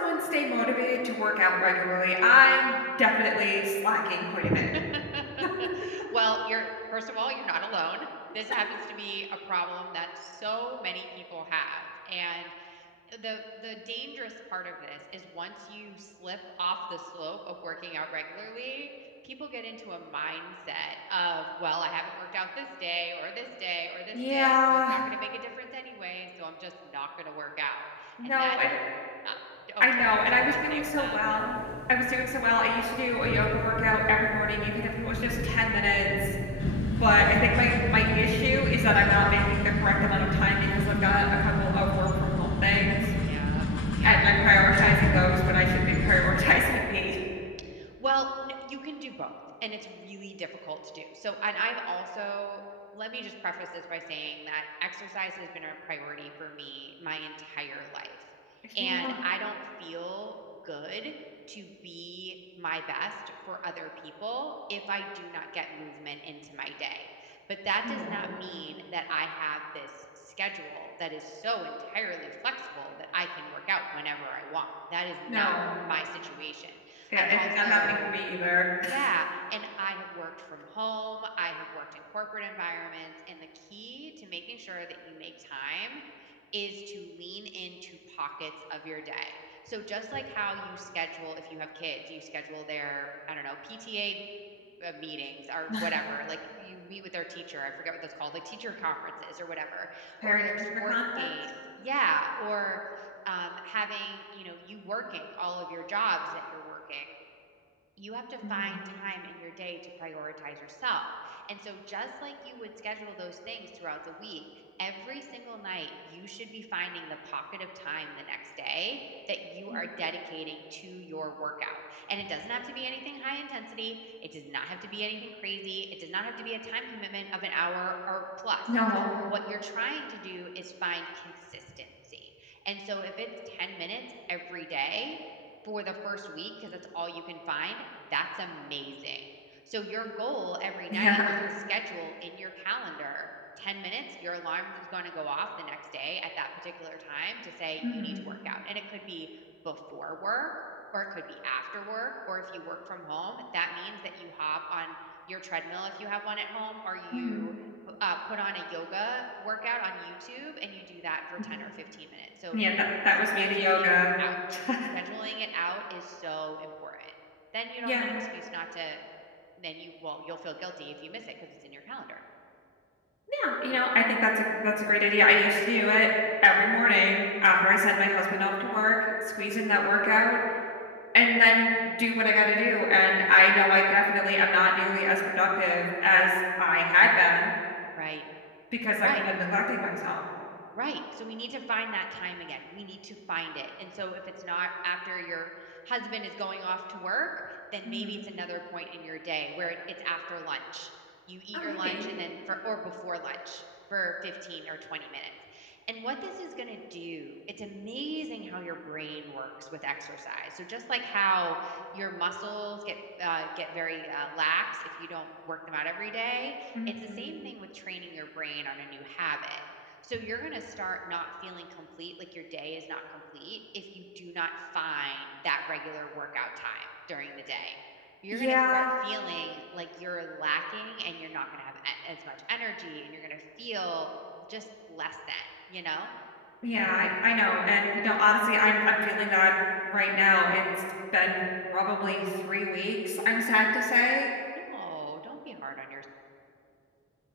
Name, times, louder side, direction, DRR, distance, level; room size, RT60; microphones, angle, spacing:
voice 1, 0.0-4.6 5.4-5.5 24.1-25.0 28.2-28.7 29.8-31.6 31.9-36.1 36.5-36.7 37.0-43.0 44.0-47.2 58.8-59.1 67.9-68.0 75.3-75.7 77.1-79.0 95.7-95.9 100.2-100.4 100.9-101.3 108.4-108.7 128.7-129.3 140.9-141.3 147.8-148.2 157.1-157.5 162.5-164.1 164.5-164.9 167.8-168.2 173.3-176.1 176.4-180.4 181.1-181.7 182.0-186.3 186.6-187.5 188.8-189.1 189.5-190.2 197.9-198.2 201.5-202.1 216.7-217.3 228.3-228.9 236.6-239.5 239.9-240.6 241.1-241.4 241.6-244.3, left 3 dB, 35° left, -2 dB, 1.5 m, -24 dB
voice 2, 4.4-8.1 8.3-18.9 19.2-28.8 29.2-29.4 29.7-29.9 30.3-31.2 36.5-37.0 43.3-43.7 43.9-44.7 45.7-45.9 47.7-52.6 52.9-58.2 58.7-60.3 60.6-61.1 61.5-63.1 63.5-69.9 70.4-75.6 75.8-78.1 78.8-86.0 86.5-94.2 94.8-101.5 101.8-102.8 103.2-107.1 108.0-114.4 114.8-119.0 119.3-128.6 129.2-134.0 134.3-135.2 135.6-137.9 138.1-139.2 139.7-141.2 141.7-143.3 143.6-149.3 149.6-150.5 150.9-155.0 155.3-157.5 157.9-161.7 162.0-162.6 163.4-164.6 164.9-167.1 167.5-169.0 169.6-172.2 179.5-179.9 188.0-188.2 189.0-189.3 190.7-197.3 197.7-200.9 201.3-203.6 203.9-214.7 214.9-219.7 220.0-227.8 228.2-234.1 234.5-236.1 244.5-246.1, right 4 dB, 40° right, 7 dB, 0.8 m, -36 dB
sound 1, 30.0-42.3, left 1 dB, 55° left, 0.8 m, -38 dB
sound 2, 36.6-46.4, left 1 dB, 90° left, 0.8 m, -28 dB
12.0 x 8.5 x 8.3 m, 2.7 s
head